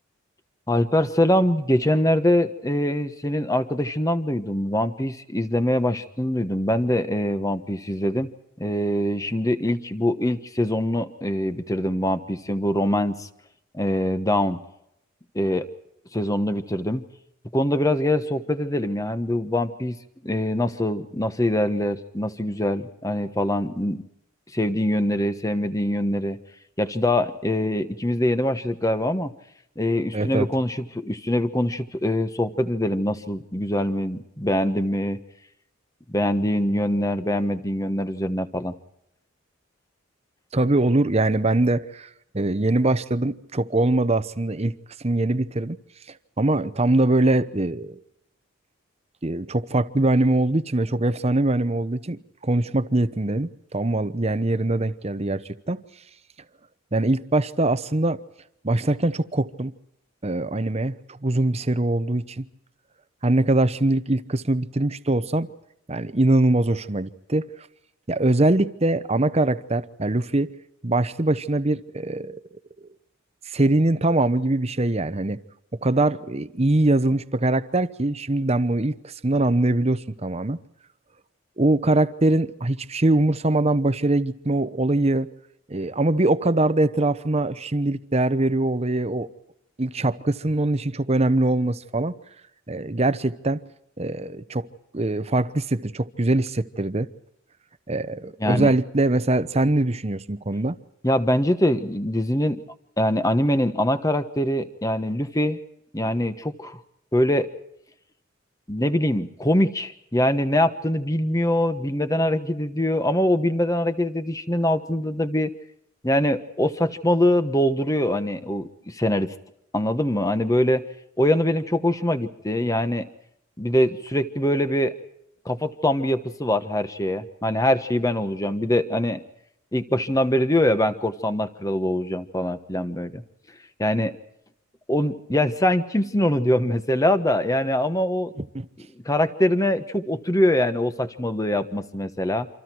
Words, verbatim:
Alper selam. Geçenlerde e, senin arkadaşından duydum. One Piece izlemeye başladığını duydum. Ben de e, One Piece izledim. E, şimdi ilk bu ilk sezonunu e, bitirdim One Piece'in. Bu Romance e, Down e, sezonunu bitirdim. Bu konuda biraz gel sohbet edelim. Yani bu One Piece e, nasıl nasıl ilerler, nasıl güzel hani falan sevdiğin yönleri, sevmediğin yönleri. Gerçi daha e, ikimiz de yeni başladık galiba ama e, Evet, üstüne bir evet. konuşup üstüne bir konuşup e, sohbet edelim. Nasıl, güzel mi, beğendin mi, beğendiğin yönler, beğenmediğin yönler üzerine falan. Tabii olur. Yani ben de e, yeni başladım. Çok olmadı aslında. İlk kısmı yeni bitirdim. Ama tam da böyle e, e, çok farklı bir anime olduğu için ve çok efsane bir anime olduğu için konuşmak niyetindeydim. Tam val- yani yerinde denk geldi gerçekten. Yani ilk başta aslında başlarken çok korktum e, animeye. Çok uzun bir seri olduğu için. Her ne kadar şimdilik ilk kısmı bitirmiş de olsam yani inanılmaz hoşuma gitti. Ya özellikle ana karakter yani Luffy başlı başına bir e, serinin tamamı gibi bir şey yani. Hani o kadar e, iyi yazılmış bir karakter ki şimdiden bunu ilk kısımdan anlayabiliyorsun tamamen. O karakterin hiçbir şey umursamadan başarıya gitme o- olayı e, ama bir o kadar da etrafına şimdilik değer veriyor olayı, o ilk şapkasının onun için çok önemli olması falan e, gerçekten e, çok e, farklı hissettirdi, çok güzel hissettirdi. E, Yani Özellikle mesela sen ne düşünüyorsun bu konuda? ya bence de dizinin yani animenin ana karakteri yani Luffy yani çok böyle ne bileyim komik. Yani ne yaptığını bilmiyor, bilmeden hareket ediyor ama o bilmeden hareket edişinin altında da bir yani o saçmalığı dolduruyor hani o senarist. Anladın mı? Hani böyle o yanı benim çok hoşuma gitti. Yani bir de sürekli böyle bir kafa tutan bir yapısı var her şeye. Hani her şeyi ben olacağım. Bir de hani ilk başından beri diyor ya ben korsanlar kralı olacağım falan filan böyle. Yani o, yani sen kimsin onu diyorum mesela da yani ama o karakterine çok oturuyor yani o saçmalığı yapması mesela.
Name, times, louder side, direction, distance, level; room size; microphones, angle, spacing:
voice 1, 0.7-8.3 8.6-13.3 13.7-14.6 15.3-15.6 16.1-17.0 17.5-20.0 20.2-24.0 24.5-26.4 26.8-29.3 29.8-35.2 36.1-38.7 98.4-98.7 101.0-102.6 103.0-105.6 105.9-106.8 107.1-107.5 108.7-115.5 116.0-119.3 119.7-120.8 121.2-123.1 123.6-124.9 125.4-129.2 129.7-133.2 133.8-134.1 134.9-138.3 139.0-142.5, left 1 dB, 15° left, 1.2 m, -23 dB
voice 2, 30.1-30.5 40.5-44.7 45.0-45.8 46.4-48.0 49.2-55.8 56.9-58.2 58.6-59.7 60.2-60.9 61.2-62.5 63.2-65.5 65.9-67.5 68.1-70.5 70.8-72.4 73.5-75.4 75.8-80.6 81.6-85.3 85.7-89.3 89.8-92.2 92.7-93.6 94.0-94.7 94.9-97.1 97.9-100.8 138.4-138.6, right 2 dB, 30° right, 0.9 m, -22 dB
28.0 x 26.0 x 4.6 m
head